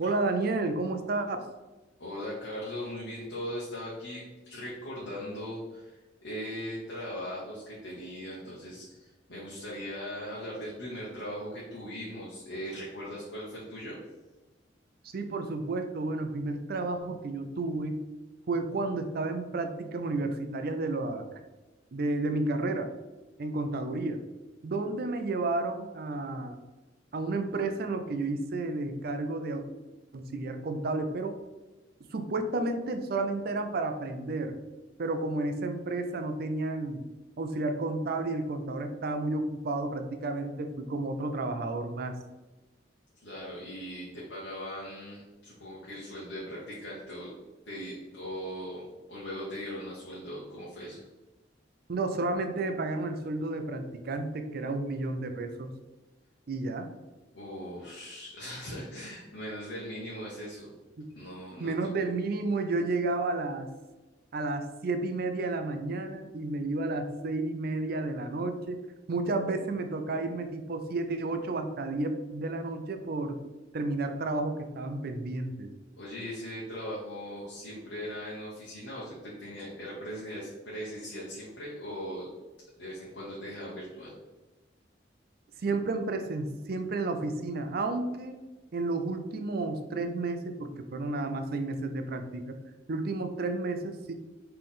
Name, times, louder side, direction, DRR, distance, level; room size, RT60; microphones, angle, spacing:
voice 1, 0.0-1.4 15.1-18.0 18.5-21.2 21.9-22.9 23.4-24.2 24.6-26.6 27.1-29.6 30.1-31.3 32.1-34.6 35.0-37.0 37.4-42.2 51.9-55.7 56.5-56.9 61.0-61.1 61.6-63.7 64.3-68.8 69.1-73.4 73.7-75.7 85.6-88.4 88.7-92.6 92.9-94.1, right 2 dB, 55° right, 7 dB, 0.5 m, -31 dB
voice 2, 2.0-14.0 43.2-47.3 47.7-48.8 49.1-51.0 57.3-60.7 61.1-61.7 76.0-82.3 82.8-84.1, equal, 85° left, -7 dB, 1.1 m, -39 dB
4.3 x 3.2 x 3.7 m, 1.1 s
head